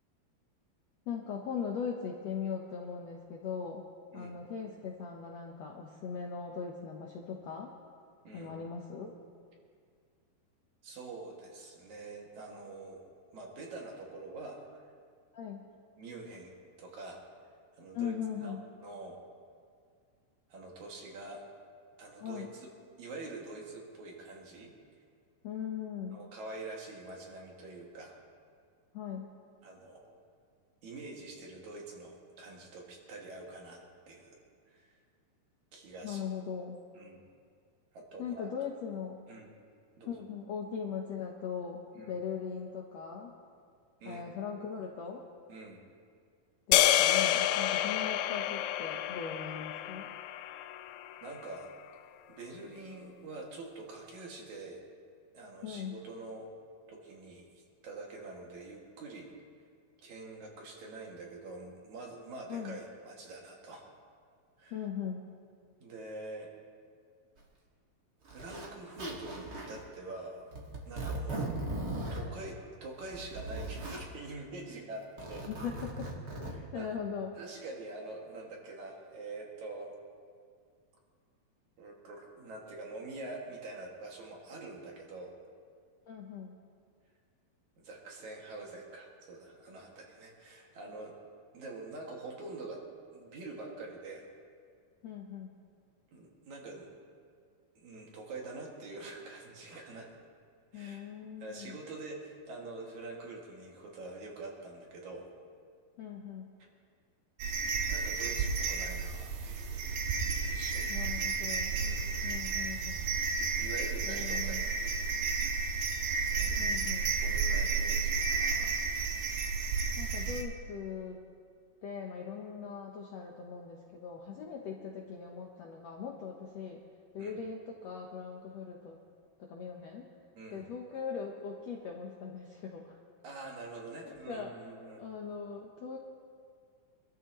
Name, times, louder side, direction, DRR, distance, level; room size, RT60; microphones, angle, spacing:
voice 1, 1.1-3.8 4.1-7.7 8.3-9.1 15.3-15.7 17.9-18.6 22.2-22.5 25.4-26.2 28.9-29.3 36.0-36.8 38.2-39.2 40.1-43.3 44.0-45.2 46.7-50.1 55.6-56.0 62.5-62.8 64.7-65.2 75.5-76.1 76.4-77.4 86.1-86.5 95.0-95.6 100.7-101.8 106.0-106.5 110.9-111.8 112.2-113.1 114.0-114.6 116.6-117.1 120.0-121.2 121.8-126.8 127.1-129.0 129.4-130.1 130.5-133.0 134.3-134.5 135.0-136.0, left 6 dB, 70° left, 0 dB, 1.6 m, -40 dB
voice 2, 10.8-13.0 13.3-14.8 16.0-16.5 16.8-17.2 17.8-18.1 18.4-19.2 20.5-21.4 22.0-22.7 23.0-24.7 26.1-28.2 29.6-30.2 30.8-34.4 34.7-35.0 35.7-36.2 36.9-37.2 37.9-38.5 39.3-39.5 40.0-40.2 41.9-42.1 44.0-44.2 45.5-45.8 51.2-51.7 52.3-54.8 55.3-56.5 56.9-59.3 60.0-63.9 64.6-64.8 65.8-66.5 68.2-70.5 70.9-71.6 72.1-75.5 76.5-76.9 77.4-79.9 81.8-85.3 87.8-91.2 91.5-92.8 93.1-94.3 96.1-96.9 97.8-100.1 100.7-101.0 101.4-105.3 107.5-109.8 110.3-112.2 113.4-115.1 115.6-115.7 116.3-116.6 117.1-118.8 127.2-127.4 130.3-130.6 133.2-135.0, right 2 dB, 55° right, -1 dB, 3.2 m, -45 dB
sound 1, 46.7-51.1, left 12 dB, 90° left, 2.5 m, -29 dB
Zipper (clothing), 67.4-67.5 68.3-68.7 69.0-69.8 70.5-72.2 73.0-74.0 75.0-76.5, right 2 dB, 35° right, 1.5 m, -38 dB
sound 2, 107.4-120.4, right 4 dB, 85° right, 3.0 m, -32 dB
25.0 x 13.0 x 3.0 m, 2.1 s
omnidirectional pair, 4.3 m